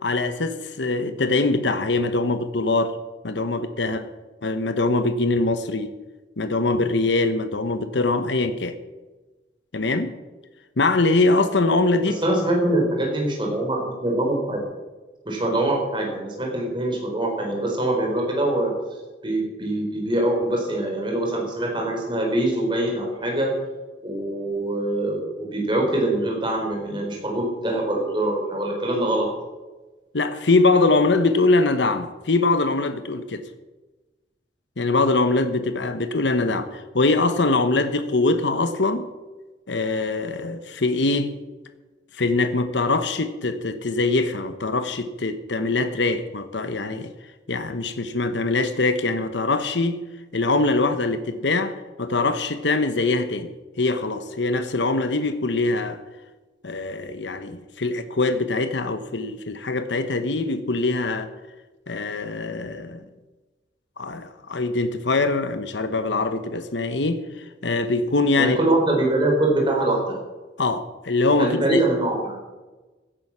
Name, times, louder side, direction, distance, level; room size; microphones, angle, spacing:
voice 1, 0.0-3.0 3.2-4.1 4.4-5.9 6.4-8.8 9.7-10.1 10.8-12.2 30.1-33.4 34.8-39.1 39.7-41.4 42.1-47.1 47.5-50.0 50.3-53.5 53.8-56.0 56.6-61.3 61.9-63.0 64.0-67.2 67.6-68.6 70.6-71.8, left 3 dB, 80° left, 1.1 m, -23 dB
voice 2, 12.0-14.6 15.2-18.7 19.2-23.5 24.0-29.3 68.4-70.2 71.4-72.4, right 1 dB, 25° right, 4.3 m, -24 dB
16.5 x 10.0 x 6.2 m
head